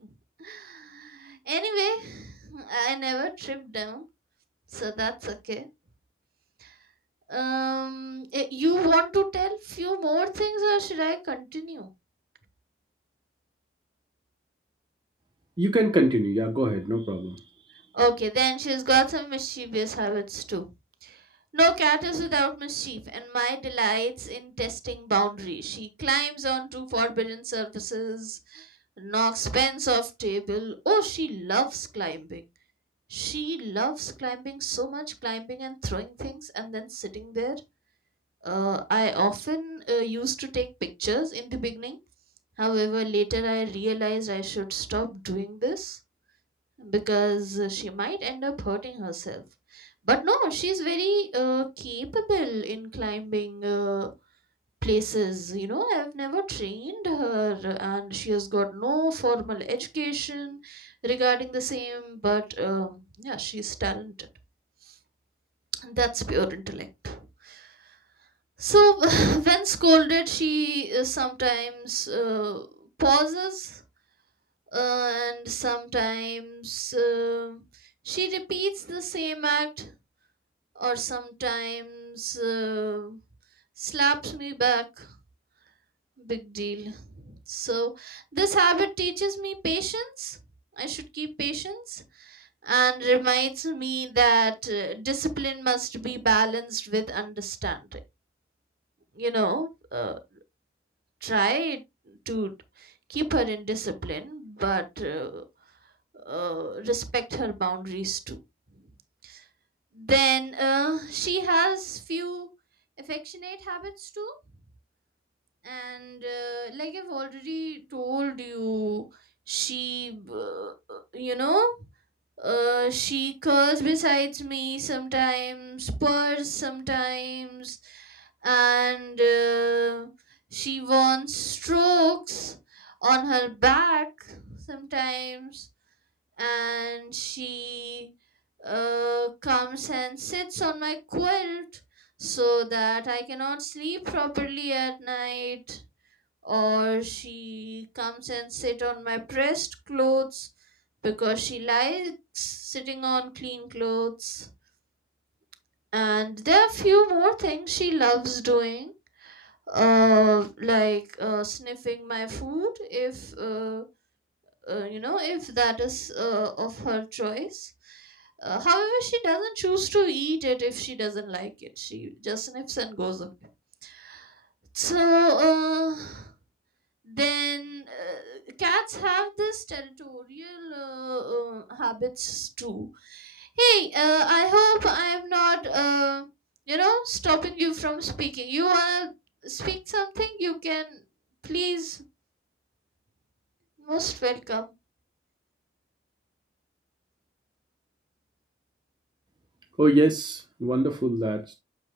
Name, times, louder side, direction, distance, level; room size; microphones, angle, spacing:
voice 1, 0.4-4.0 4.7-5.7 6.6-6.7 7.3-11.9 17.9-20.7 21.0-21.1 21.5-28.7 29.0-32.4 33.1-37.5 38.4-40.7 41.0-42.0 42.6-46.0 46.8-49.4 49.7-54.1 54.8-64.3 65.8-67.7 68.6-72.6 73.0-73.8 74.7-77.6 78.0-79.9 80.8-83.2 83.8-85.1 86.2-90.4 90.8-98.0 99.2-100.2 101.2-101.8 102.3-102.5 103.1-105.4 106.2-108.4 109.2-109.4 109.9-112.5 113.1-114.3 115.6-119.0 119.5-121.7 122.4-130.1 130.5-135.7 136.4-138.1 138.6-141.6 142.2-145.8 146.4-150.5 151.0-154.5 155.9-158.9 159.2-163.8 164.7-168.1 168.4-171.5 171.8-173.3 173.8-174.3 174.7-176.3 177.0-186.3 186.7-189.1 189.4-191.0 191.4-192.0 193.8-194.7, right 3 dB, 55° right, 1.0 m, -26 dB
voice 2, 15.6-17.4 199.8-201.5, right 1 dB, 25° right, 0.8 m, -23 dB
8.0 x 7.8 x 2.2 m
head